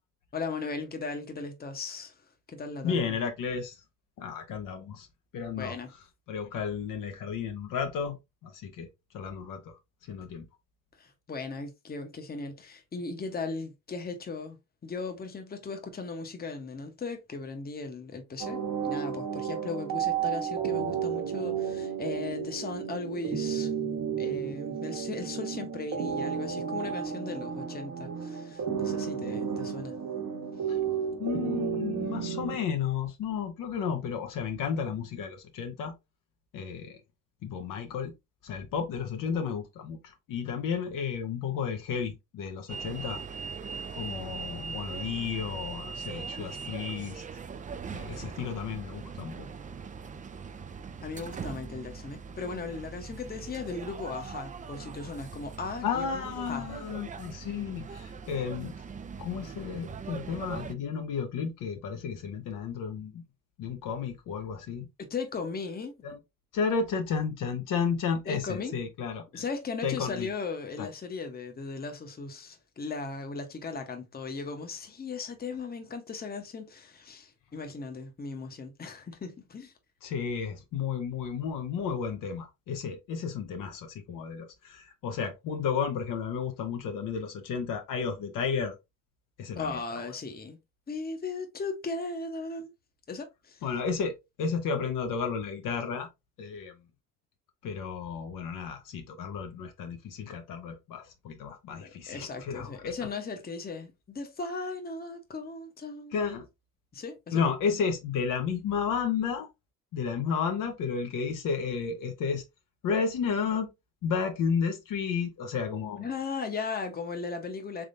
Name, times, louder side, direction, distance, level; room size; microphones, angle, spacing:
voice 1, 0.3-2.2 2.5-3.2 5.6-5.9 11.0-14.6 14.8-23.7 24.2-29.9 51.0-56.7 65.0-66.0 68.3-68.7 69.3-79.7 89.5-90.6 90.9-92.7 93.1-93.7 101.8-106.2 106.9-107.4 116.0-117.9, left 4 dB, 30° left, 0.9 m, -37 dB
voice 2, 2.8-3.8 4.2-5.1 5.3-8.2 8.4-8.9 9.1-9.7 10.1-10.5 30.7-30.8 31.2-35.9 36.5-37.0 37.4-38.1 38.4-43.2 44.0-47.2 47.9-49.5 55.8-58.7 59.2-63.2 63.6-64.9 66.0-66.2 66.5-69.2 69.8-70.3 70.8-70.9 80.0-88.7 89.4-90.2 93.6-96.1 96.4-96.7 97.6-103.1 106.1-106.5 107.3-109.5 109.9-112.4 112.8-113.7 114.0-116.1, left 6 dB, 70° left, 0.9 m, -32 dB
sound 1, 18.4-32.6, right 7 dB, 65° right, 1.2 m, -32 dB
sound 2, 42.7-60.7, right 5 dB, 25° right, 0.4 m, -41 dB
3.6 x 3.2 x 2.5 m
cardioid pair, 90°, 33 cm